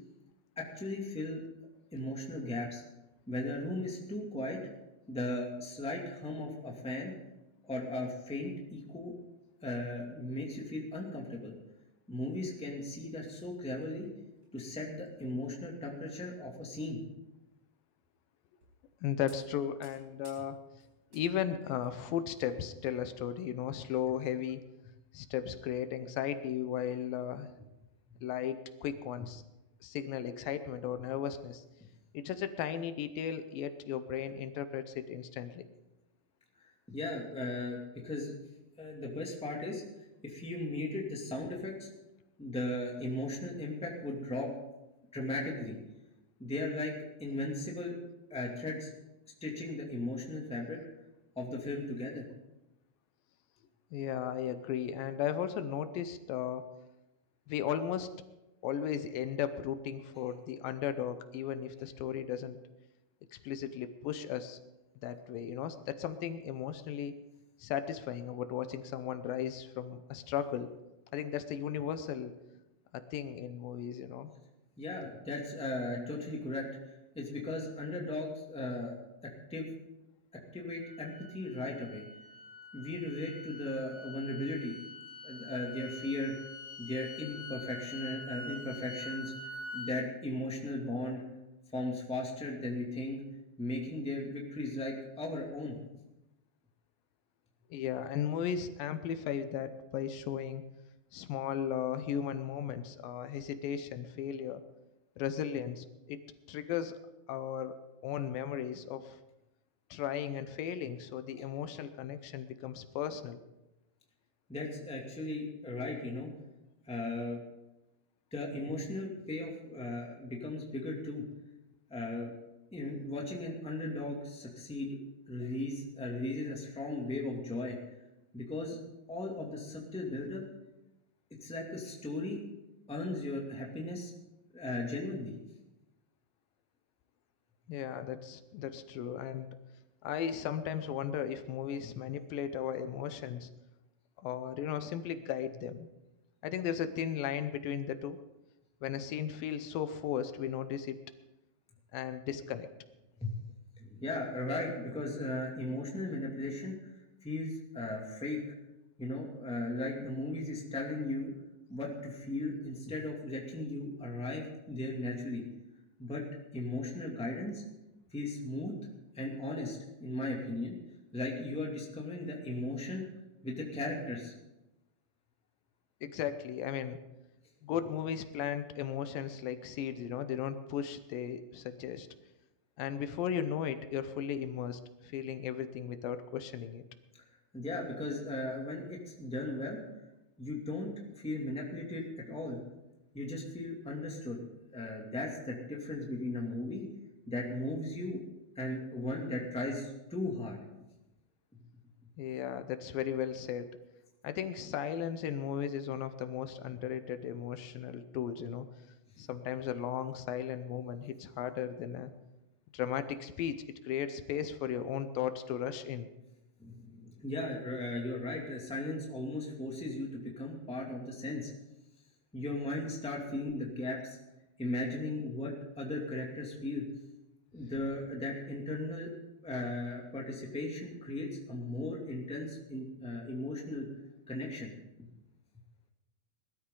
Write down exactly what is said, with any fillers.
actually fill emotional gaps. When a room is too quiet, the slight hum of a fan or a faint echo uh, makes you feel uncomfortable. Movies can see that so cleverly to set the emotional temperature of a scene. And that's true. And uh, even uh, footsteps tell a story. You know, slow, heavy steps create anxiety, while uh, light, quick ones signal excitement or nervousness. It's such a tiny detail, yet your brain interprets it instantly. Yeah, uh, because uh, the best part is if you muted the sound effects, the emotional impact would drop dramatically. They are like invincible uh, threads stitching the emotional fabric of the film together. Yeah, I agree. And I've also noticed uh, we almost always end up rooting for the underdog, even if the story doesn't explicitly push us that way. You know, that's something emotionally satisfying about watching someone rise from a struggle. I think that's the universal uh, thing in movies, you know. Yeah, that's uh, totally correct. It's because underdogs uh, active activate empathy right away. We relate to the vulnerability, uh, uh, their fear, their imperfection, uh, imperfections. That emotional bond forms faster than we think, making their victories like our own. Yeah, and movies amplify that by showing small uh, human moments, uh, hesitation, failure, resilience. It triggers our own memories of trying and failing, so the emotional connection becomes personal. That's actually right. You know, uh, the emotional payoff uh, becomes bigger too. Uh, in watching an underdog succeed release uh, releases a strong wave of joy because all of the subtle buildup, it's like the story earns your happiness uh, genuinely. Yeah, that's that's true. And I sometimes wonder if movies manipulate our emotions or you know simply guide them. I think there's a thin line between the two. When a scene feels so forced, we notice it and disconnect. Yeah, right. Because uh, emotional manipulation feels uh, fake. You know, uh, like the movies is telling you what to feel instead of letting you arrive there naturally. But emotional guidance feels smooth and honest, in my opinion. Like you are discovering the emotion with the characters. Exactly. I mean, good movies plant emotions like seeds, you know, they don't push, they suggest. And before you know it, you're fully immersed, feeling everything without questioning it. Yeah, because uh, when it's done well, you don't feel manipulated at all. You just feel understood. Uh, that's the difference between a movie that moves you and one that tries too hard. Yeah, that's very well said. I think silence in movies is one of the most underrated emotional tools, you know. Sometimes a long silent moment hits harder than a dramatic speech. It creates space for your own thoughts to rush in. Yeah, uh, you're right. Uh, silence almost forces you to become part of the sense. Your mind start filling the gaps, imagining what other characters feel. The that internal uh, participation creates a more intense in, uh, emotional connection.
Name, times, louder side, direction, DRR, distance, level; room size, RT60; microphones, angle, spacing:
voice 1, 0.5-1.4 1.9-2.8 3.3-4.6 5.1-7.1 7.6-9.1 9.6-11.5 12.1-14.1 14.5-17.0 36.9-37.8 38.0-38.3 38.8-39.8 40.2-41.9 42.4-44.5 45.1-45.8 46.4-46.9 47.2-48.0 48.3-48.9 49.4-50.8 51.3-52.2 74.8-76.7 77.1-79.0 79.5-79.7 80.5-82.0 82.7-84.7 85.2-86.3 86.8-89.3 89.7-91.2 91.7-93.2 93.6-95.8 114.5-116.3 116.9-117.4 118.3-121.2 121.9-122.3 122.7-125.0 125.3-127.8 128.3-128.8 129.1-130.4 131.4-132.4 132.9-134.1 134.5-135.3 141.8-141.9 153.2-153.3 153.8-156.8 157.2-158.4 159.0-161.3 161.7-165.4 166.0-166.2 166.5-167.6 168.1-168.7 169.1-170.8 171.1-173.1 173.4-174.3 187.5-189.8 190.4-192.6 193.1-194.4 194.7-196.8 197.3-198.2 198.5-200.6 216.6-220.1 220.4-221.5 222.3-224.2 224.6-226.8 227.5-229.1 229.4-233.8 234.3-234.7, left 2 dB, ahead, -1 dB, 1.6 m, -37 dB
sound 1, 13.2-13.8 14.3-14.5 14.8-15.1 16.1-16.4 17.0-17.2 18.0-18.1 18.6-18.9 19.3-23.0 23.2-23.4 24.0-24.1, right 1 dB, 30° right, 5.1 m, -62 dB
voice 2, 19.0-20.6 21.1-24.6 25.1-27.5 28.2-29.4 29.8-31.6 32.1-35.7 53.9-56.7 57.5-58.1 58.6-62.6 63.3-64.6 65.0-67.1 67.6-70.7 71.1-72.3 72.9-74.3 97.7-100.6 101.1-104.6 105.2-106.2 106.5-107.0 107.3-107.8 108.0-109.2 109.9-113.4 137.7-139.5 140.0-143.5 144.2-145.9 146.4-148.2 148.8-151.0 151.9-152.7 176.0-177.0 177.6-182.1 182.8-186.8 202.2-203.7 204.2-208.7 209.2-212.1 212.7-216.1, left 9 dB, 85° left, 11 dB, 2.5 m, -36 dB
sound 2, 80.8-89.9, left 3 dB, 50° left, 4.7 m, -46 dB
20.0 x 12.5 x 3.9 m, 0.97 s
omnidirectional pair, 4.0 m